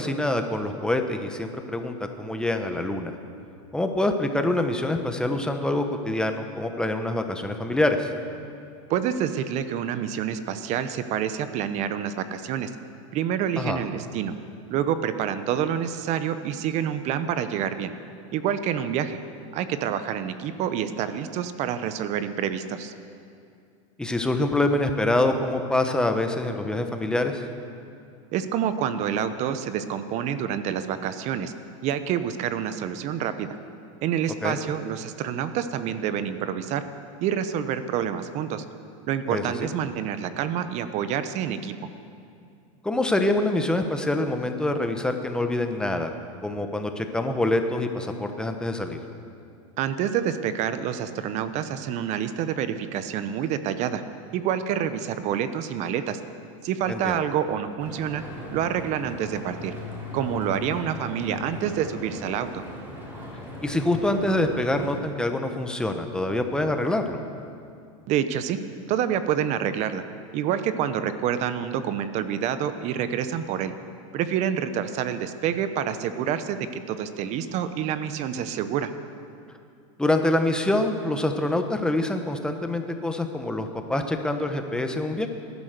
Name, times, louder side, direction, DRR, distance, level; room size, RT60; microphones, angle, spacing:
voice 1, 0.0-3.2 3.7-8.1 13.6-13.8 24.0-27.4 34.4-34.6 39.3-39.7 42.8-46.1 46.4-49.0 56.9-57.2 63.6-67.2 80.0-85.3, left 1 dB, 5° left, 5 dB, 1.1 m, -25 dB
voice 2, 8.9-12.7 13.1-14.3 14.7-17.9 18.3-19.2 19.5-22.9 28.3-31.5 31.8-33.5 34.0-36.8 37.2-38.6 39.1-41.7 49.8-54.0 54.3-56.2 56.6-58.2 58.5-59.7 60.1-62.6 68.1-68.6 68.9-70.0 70.3-73.7 74.1-78.9, right 9 dB, 45° right, 11 dB, 0.9 m, -27 dB
Stream / Boat Water vehicle, 57.8-65.0, left 2 dB, 15° right, 4.2 m, -38 dB
17.0 x 11.5 x 6.7 m, 2.5 s
supercardioid pair, 130°, 17 cm